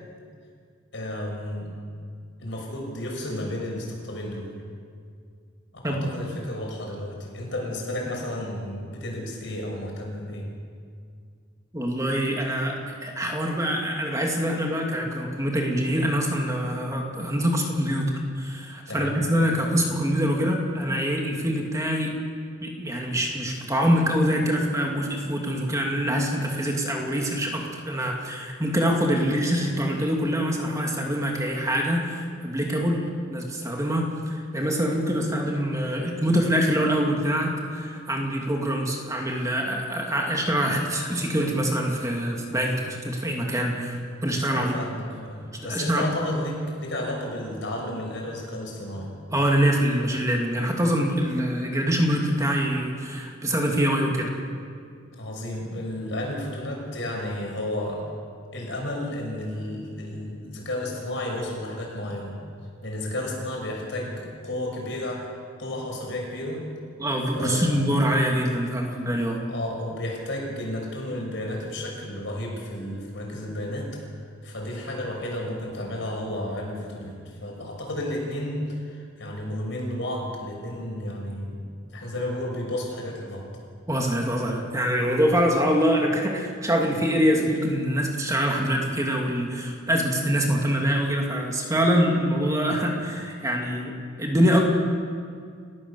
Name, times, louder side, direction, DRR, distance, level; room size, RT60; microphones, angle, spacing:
voice 1, 0.9-1.8 2.4-4.5 5.8-10.5 18.9-19.2 44.5-49.1 55.1-58.1 58.5-62.4 62.8-65.3 65.6-66.7 67.3-67.7 69.5-74.0 74.4-81.6 81.9-83.5, left 1 dB, 65° left, -1 dB, 6.6 m, -32 dB
voice 2, 11.7-22.1 22.6-33.0 33.3-43.9 44.2-44.7 45.7-46.1 49.3-54.3 67.0-69.4 83.9-93.9 94.2-94.6, equal, 15° right, 0 dB, 2.5 m, -24 dB
29.5 x 16.0 x 7.1 m, 2.2 s
head